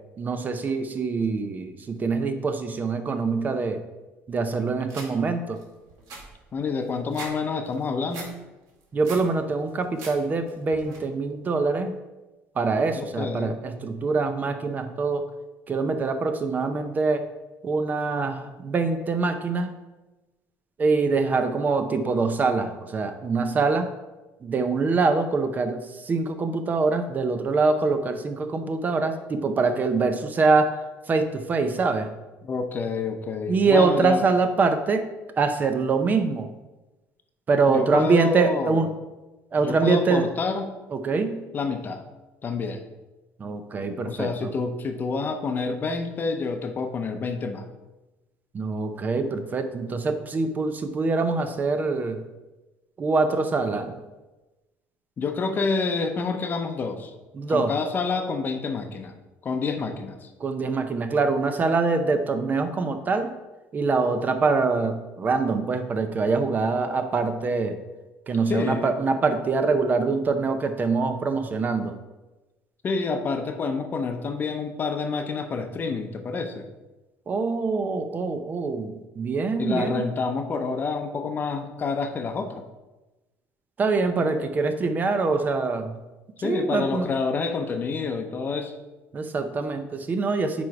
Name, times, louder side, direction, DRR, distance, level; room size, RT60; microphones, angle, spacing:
voice 1, 0.2-3.8 4.3-5.6 8.9-12.0 12.6-15.3 15.7-17.2 17.6-19.7 20.8-23.9 24.4-32.1 33.5-35.1 35.4-36.5 37.5-38.9 39.5-40.3 40.9-41.4 43.4-44.3 48.5-52.2 53.0-54.0 57.3-57.7 60.4-63.3 63.7-67.8 68.3-72.0 77.3-80.1 83.8-86.0 86.4-87.1 89.1-90.6, right 4 dB, 30° right, 8 dB, 0.6 m, -24 dB
sound 1, 4.9-5.1 5.6-5.7 5.9-7.3 7.6-8.3 8.7-9.3 9.7-10.1 10.5-11.0, right 4 dB, 70° right, 2.2 m, -40 dB
voice 2, 6.5-8.3 13.0-13.5 32.4-34.2 37.7-38.8 39.6-40.7 41.5-42.0 42.4-42.8 44.0-47.7 55.2-57.1 57.5-59.1 59.4-60.3 68.5-68.9 72.8-76.7 79.6-82.6 86.4-88.7, left 4 dB, 35° left, 6 dB, 0.7 m, -28 dB
8.9 x 3.3 x 4.8 m, 1.1 s
cardioid pair, 120°, 6 cm